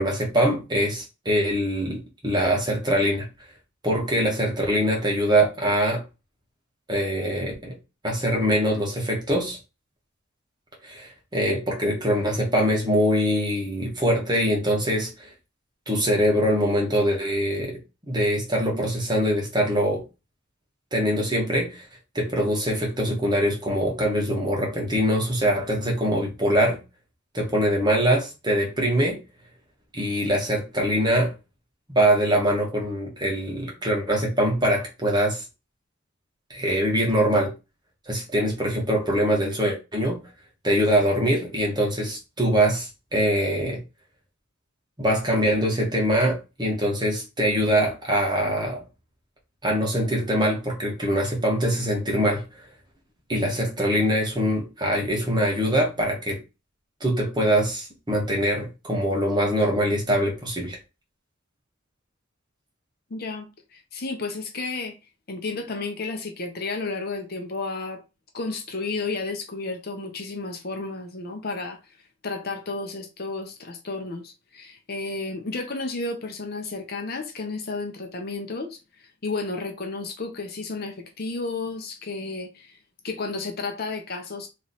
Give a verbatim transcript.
clonazepam es el, la sertralina, porque la sertralina te ayuda a eh, hacer menos los efectos, eh, porque el clonazepam es muy fuerte y entonces tu cerebro al momento de, de estarlo procesando y de estarlo teniendo siempre, te produce efectos secundarios como cambios de humor repentinos, o sea, te hace como bipolar, te pone de malas, te deprime y la sertralina va de la mano con el clonazepam para que puedas eh, vivir normal. O sea, si tienes, por ejemplo, problemas del sueño, te ayuda a dormir y entonces tú vas, eh, vas cambiando ese tema y entonces te ayuda a, a no sentirte mal porque el clonazepam te hace sentir mal y la sertralina es un, ay- es una ayuda para que tú te puedas mantener como lo más normal y estable posible. Ya. Sí, pues es que entiendo también que la psiquiatría a lo largo del tiempo ha construido y ha descubierto muchísimas formas, ¿no? Para tratar todos estos trastornos. Eh, yo he conocido personas cercanas que han estado en tratamientos y bueno, reconozco que sí son efectivos, que, que cuando se trata de casos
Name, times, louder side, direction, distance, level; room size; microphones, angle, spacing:
voice 1, 0.0-3.3 3.8-6.0 6.9-7.7 8.0-9.6 10.8-15.3 15.9-17.7 18.1-20.0 20.9-21.9 22.1-26.8 27.3-29.2 29.9-31.3 31.9-35.4 36.5-37.5 38.1-40.2 40.6-43.8 45.0-48.8 49.6-52.4 53.3-56.4 57.0-60.8, equal, 20° right, 1.4 m, -23 dB
voice 2, 63.1-64.9 65.3-68.0 68.3-71.8 72.2-78.8 79.2-82.8 83.0-84.5, left 3 dB, 50° left, 0.8 m, -32 dB
3.2 x 3.1 x 4.1 m
head